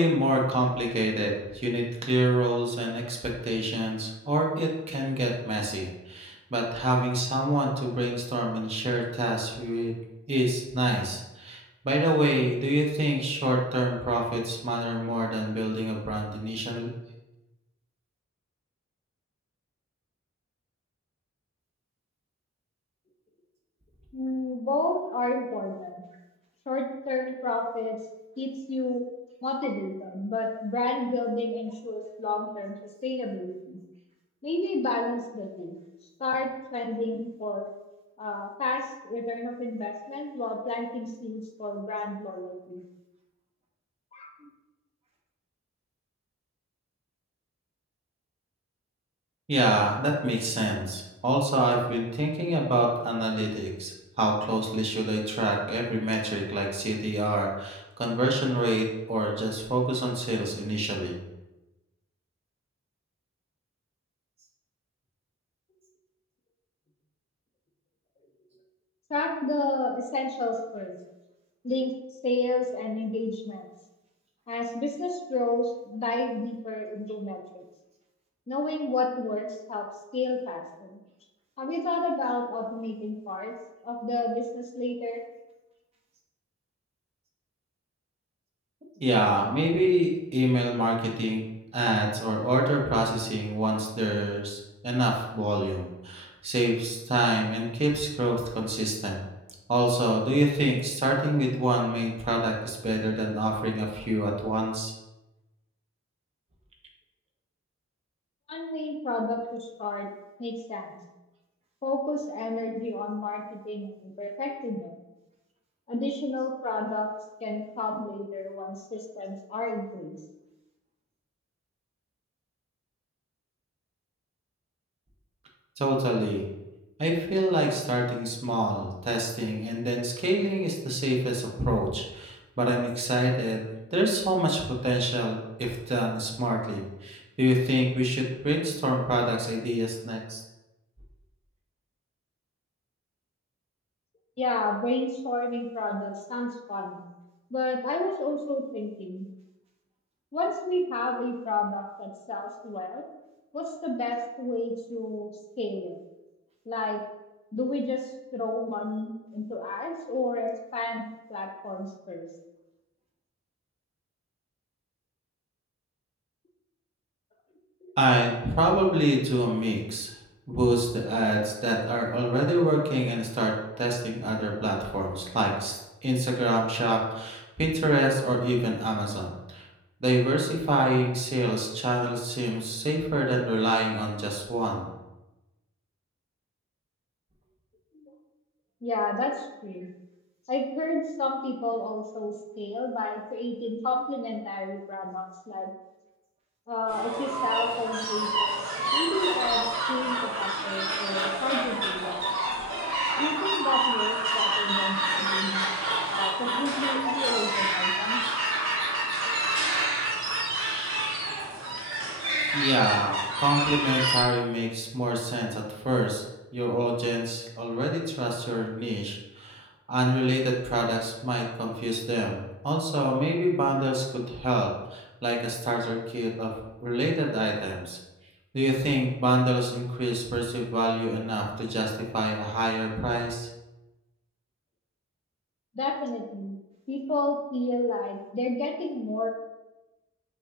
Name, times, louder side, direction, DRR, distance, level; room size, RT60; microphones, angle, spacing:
voice 1, 0.0-9.9 10.3-16.9 49.5-61.2 89.0-91.4 91.7-99.2 99.7-104.9 125.8-126.5 127.0-140.4 168.0-170.1 170.5-179.7 180.0-184.9 212.5-216.2 216.5-226.5 226.8-228.0 228.5-233.5, right 1 dB, 30° right, 1 dB, 0.6 m, -27 dB
voice 2, 24.1-26.0 26.7-28.0 28.4-29.0 29.4-32.8 33.0-33.8 34.4-35.8 36.2-37.7 38.2-42.8 44.1-44.3 69.1-71.0 71.6-71.9 72.2-73.7 74.5-77.6 78.5-79.9 80.1-81.0 81.6-83.5 83.8-85.2 108.5-110.1 110.4-111.0 111.8-114.9 115.9-117.1 117.4-120.2 144.4-147.0 147.5-149.3 150.3-153.1 153.5-155.3 155.6-156.0 156.7-157.0 157.5-162.3 167.8-167.9 187.9-188.1 188.8-189.9 190.5-195.7 196.7-198.6 198.9-202.2 203.2-205.7 206.1-208.2 235.7-236.6 236.9-239.3, left 2 dB, 30° left, 3 dB, 0.4 m, -31 dB
sound 1, 196.9-214.2, right 2 dB, 75° right, 1.1 m, -28 dB
5.3 x 3.3 x 2.5 m, 0.98 s
head